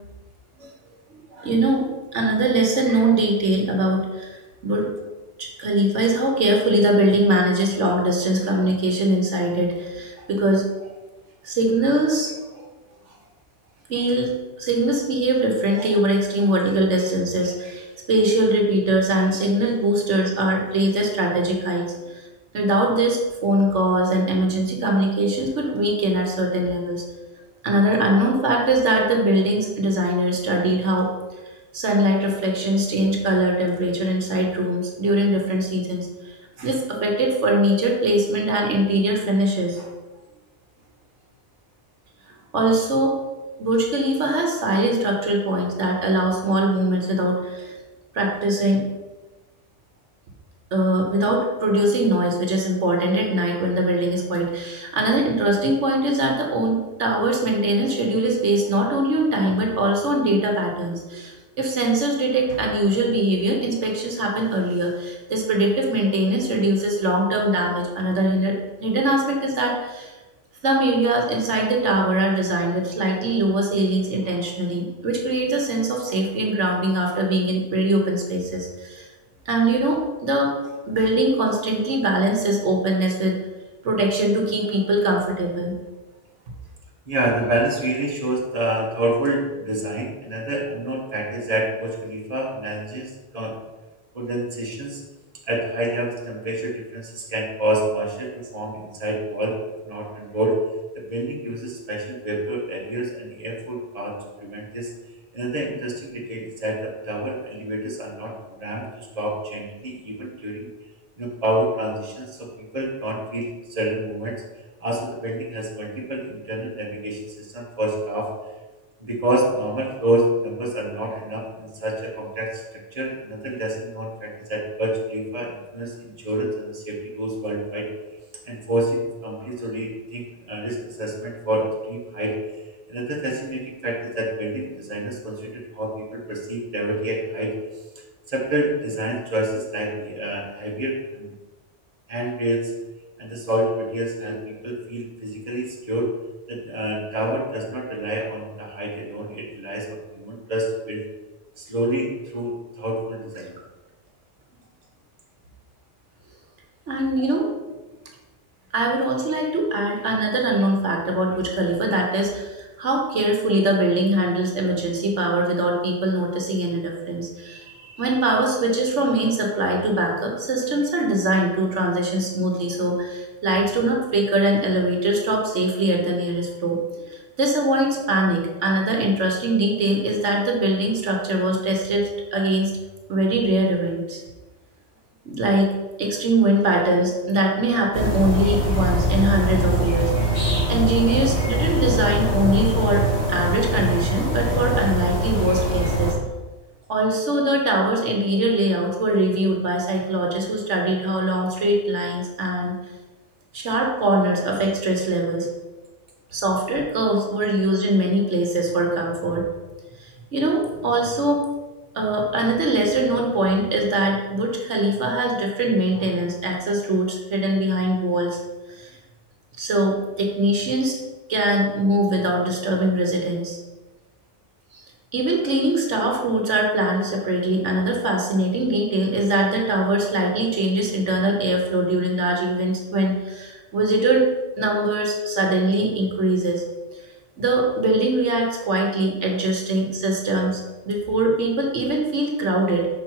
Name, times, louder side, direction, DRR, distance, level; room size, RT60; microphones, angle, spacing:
voice 1, 1.3-4.9 5.4-10.9 11.4-12.7 13.9-22.3 22.5-27.0 27.6-31.1 31.7-39.9 42.5-43.2 43.6-47.8 48.1-48.8 50.7-70.1 70.6-79.1 79.5-80.5 80.9-83.4 83.8-85.7 156.9-157.5 158.7-176.8 177.1-182.7 183.1-184.2 185.2-185.7 186.0-196.1 196.9-202.8 203.5-205.5 206.3-209.4 210.0-211.4 211.9-218.4 218.7-218.9 219.6-221.0 221.3-223.6 224.7-224.8 225.1-234.3 234.6-236.6 237.4-242.9, right 1 dB, 75° right, 1 dB, 1.3 m, -22 dB
voice 2, 87.1-93.6 94.1-95.0 95.5-99.6 99.9-100.6 100.9-104.9 105.3-110.7 111.2-114.4 114.8-118.3 119.0-127.9 128.4-132.4 132.9-137.5 138.3-141.3 142.1-142.7 143.2-146.1 146.5-151.0 151.6-153.6, right 1 dB, 30° right, -1 dB, 1.3 m, -27 dB
sound 1, 187.9-196.1, equal, 60° left, 2.4 m, -22 dB
5.9 x 4.7 x 4.6 m, 1.2 s
omnidirectional pair, 1.2 m